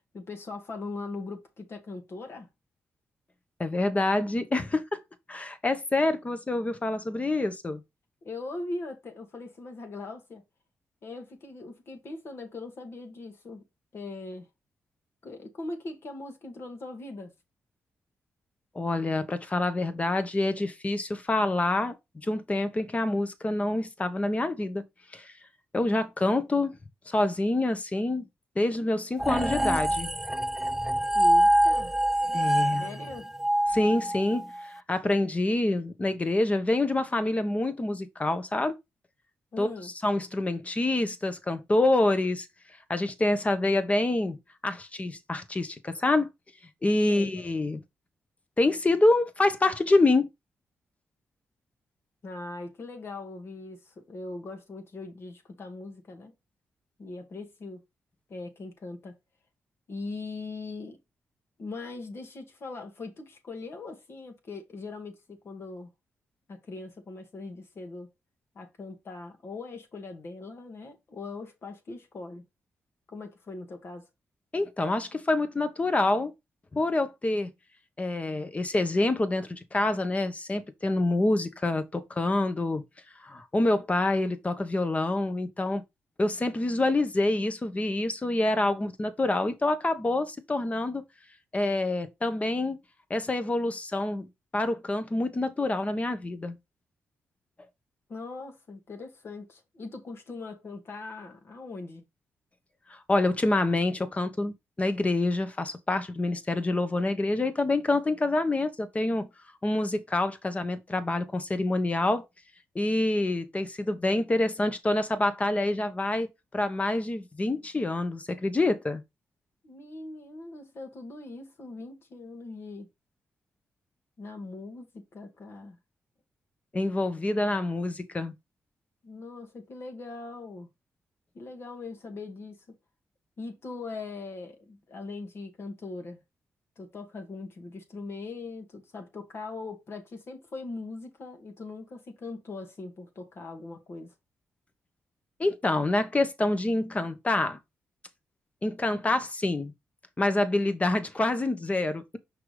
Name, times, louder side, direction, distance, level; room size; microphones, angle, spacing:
voice 1, 0.1-2.5 8.2-10.4 11.0-13.6 13.9-14.5 15.2-17.3 31.1-32.0 32.8-33.3 39.5-39.9 47.1-47.3 52.2-56.3 57.0-57.8 58.3-59.1 59.9-61.0 61.6-65.9 66.5-68.1 68.6-72.4 73.1-74.1 98.1-102.0 119.6-122.9 124.2-125.8 129.0-130.7 131.3-132.8 133.4-136.2 136.8-144.1, left 3 dB, 55° left, 1.9 m, -40 dB
voice 2, 3.6-5.0 5.3-7.8 18.7-21.9 22.2-24.8 25.1-25.3 25.7-26.7 27.1-28.3 28.5-30.1 32.3-32.9 33.7-38.7 39.6-39.7 40.0-42.5 42.9-44.4 44.6-46.3 46.8-47.8 48.6-50.3 74.5-76.3 76.7-77.5 78.0-82.8 83.2-85.8 86.2-91.0 91.5-92.8 93.1-94.3 94.5-96.6 102.9-109.3 109.6-112.2 112.7-119.0 126.7-128.3 145.4-147.6 148.6-149.7 150.2-152.2, left 2 dB, 30° left, 1.2 m, -27 dB
sound 1, 29.2-34.6, right 1 dB, 5° right, 0.3 m, -25 dB
5.9 x 4.9 x 3.3 m
cardioid pair, 70°, 5 cm